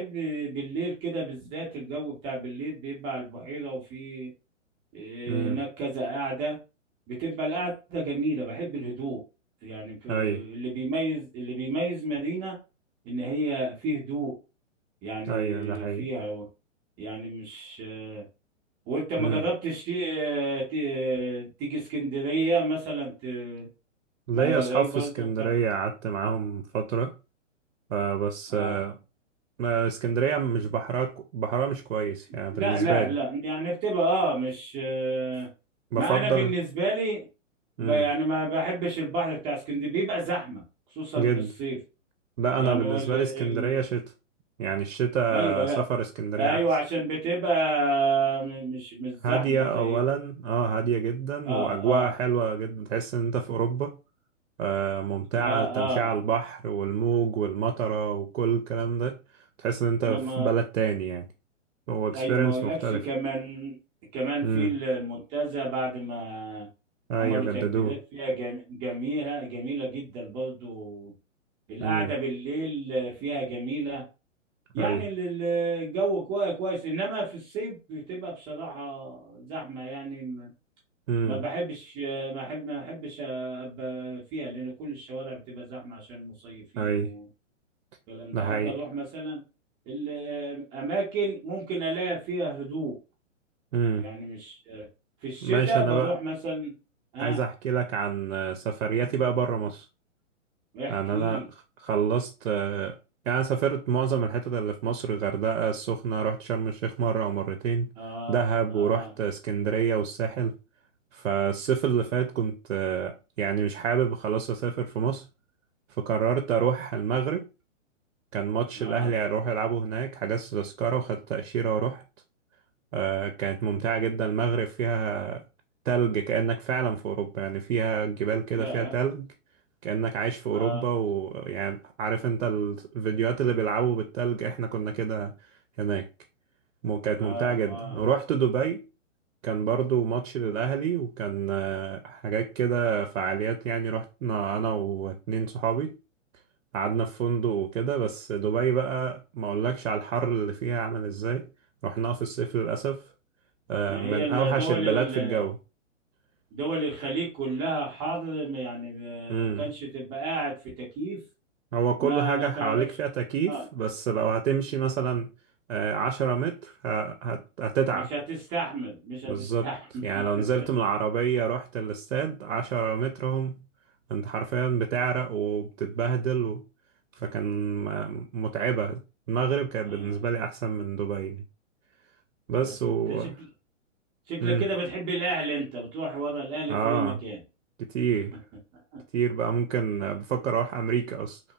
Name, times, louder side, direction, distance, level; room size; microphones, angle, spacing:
voice 1, 0.0-4.3 4.9-6.6 7.1-9.2 9.6-12.6 13.0-14.3 15.0-16.5 17.0-18.2 18.9-23.7 24.3-25.5 28.5-28.8 32.5-35.5 36.0-37.2 37.8-40.6 40.9-41.3 41.6-41.8 42.6-43.8 45.3-45.8 46.4-50.0 51.5-52.1 55.3-56.1 60.0-60.5 62.1-63.8 64.1-66.7 67.2-71.1 71.7-74.0 74.7-80.5 81.2-87.2 88.1-89.4 89.9-93.0 94.0-94.9 95.2-96.7 97.1-97.4 100.7-101.5 108.0-108.4 108.7-109.1 118.8-119.1 128.5-129.0 130.5-130.8 137.2-138.0 153.9-155.4 156.5-161.2 162.0-162.9 163.4-163.7 168.1-170.0 170.3-170.4 179.9-180.1 182.8-183.3 184.3-187.4 188.9-189.0, right 2 dB, 15° right, 0.4 m, -31 dB
voice 2, 5.3-5.6 10.1-10.4 15.3-16.1 19.2-19.4 24.3-27.2 27.9-29.0 29.6-33.1 35.9-36.5 37.8-38.0 41.2-41.5 42.4-44.1 44.6-46.6 49.2-53.9 54.6-59.2 59.6-61.3 61.9-63.0 64.4-64.7 67.1-68.0 71.8-72.1 74.8-75.0 81.1-81.4 86.8-87.1 88.3-88.7 93.7-94.1 95.4-96.1 97.2-99.9 100.9-103.0 103.3-107.9 108.3-110.6 111.1-115.3 116.0-117.5 118.3-122.0 122.9-125.4 125.9-129.3 129.8-135.3 135.8-136.1 136.8-138.8 139.4-145.9 146.7-151.5 151.8-153.0 153.7-155.6 159.3-159.7 161.7-165.3 165.7-168.1 169.2-169.7 170.0-173.6 174.1-176.6 177.2-179.0 179.3-181.4 182.5-183.3 184.4-184.7 186.7-187.2 187.8-188.4 189.1-191.4, right 7 dB, 65° right, 0.5 m, -27 dB
2.9 x 2.0 x 2.6 m
hypercardioid pair, 130°, 38 cm